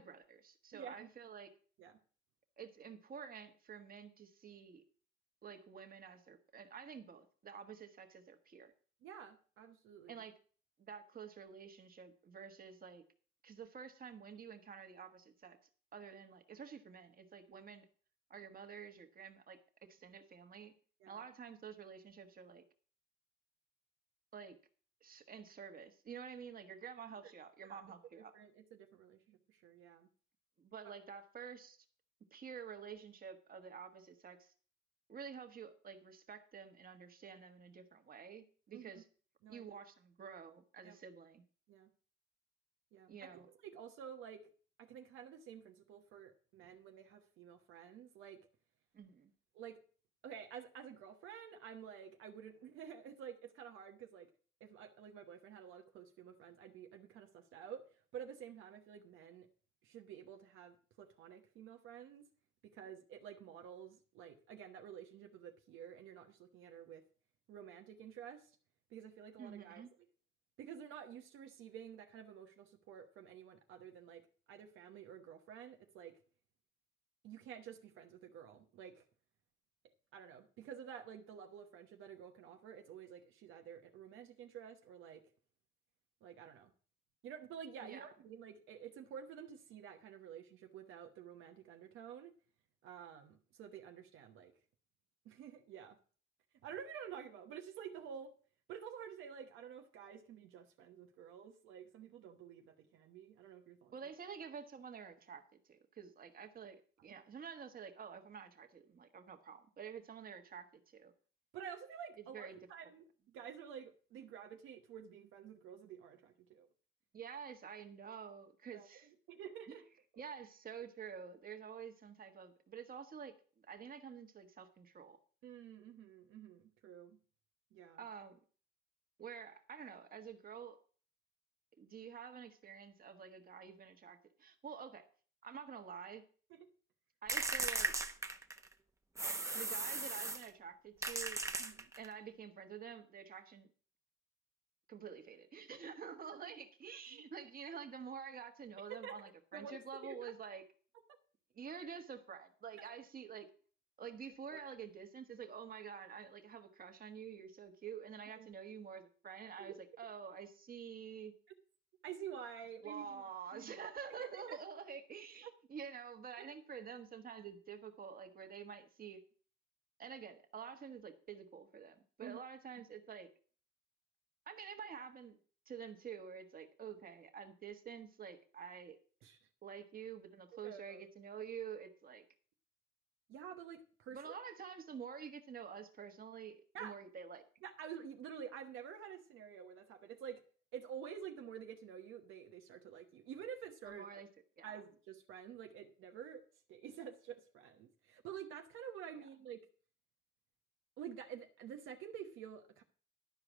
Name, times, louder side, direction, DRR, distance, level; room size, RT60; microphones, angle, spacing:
voice 1, 0.0-1.5 2.6-4.8 5.4-8.7 10.1-10.3 10.8-13.0 13.4-15.6 15.9-17.8 18.3-20.7 21.1-22.6 24.3-24.6 25.0-28.3 30.6-31.8 32.3-34.5 35.1-39.1 39.5-41.4 43.1-43.5 48.9-49.3 69.4-69.9 87.8-88.1 103.9-111.1 112.2-112.6 117.1-119.1 119.7-119.8 120.2-125.2 128.0-128.4 129.2-130.8 131.8-135.1 135.4-136.2 137.2-137.9 139.5-141.4 142.0-143.7 144.9-150.6 151.5-153.5 154.0-161.3 162.8-169.2 170.0-173.3 174.5-175.4 175.7-179.0 179.6-182.2 184.1-187.4 193.9-194.3 194.6-194.8 199.2-199.3, right 7 dB, 45° right, 6 dB, 1.5 m, -49 dB
voice 2, 0.7-1.1 1.8-2.0 9.0-10.2 21.0-21.2 27.2-27.3 27.6-27.8 28.3-30.1 38.7-39.0 39.4-39.6 40.8-41.0 41.7-41.9 42.9-44.4 44.8-48.4 49.5-49.8 50.2-54.3 54.6-57.8 58.1-59.5 59.8-62.3 62.6-67.0 67.5-68.6 68.9-69.8 70.6-76.2 77.2-79.0 80.1-85.2 86.2-86.7 87.2-92.3 92.8-94.5 95.2-96.0 96.6-98.3 98.7-103.9 111.5-116.7 118.7-119.8 125.4-127.2 127.7-128.0 136.5-136.7 141.6-141.9 146.4-146.5 147.1-147.3 148.9-149.1 149.5-150.3 154.5-154.6 158.4-158.5 159.6-159.7 162.0-163.2 163.5-163.9 164.2-164.6 172.2-172.4 179.2-179.4 180.6-181.0 183.3-184.3 186.7-187.0 187.6-190.4 190.7-194.0 194.6-199.6 201.0-202.8, right 8 dB, 90° right, 4 dB, 1.0 m, -50 dB
sound 1, 137.3-138.7 139.2-140.5 141.0-142.1, right 3 dB, 15° right, 0.9 m, -37 dB
11.5 x 5.0 x 7.3 m, 0.42 s
cardioid pair, 90°, 20 cm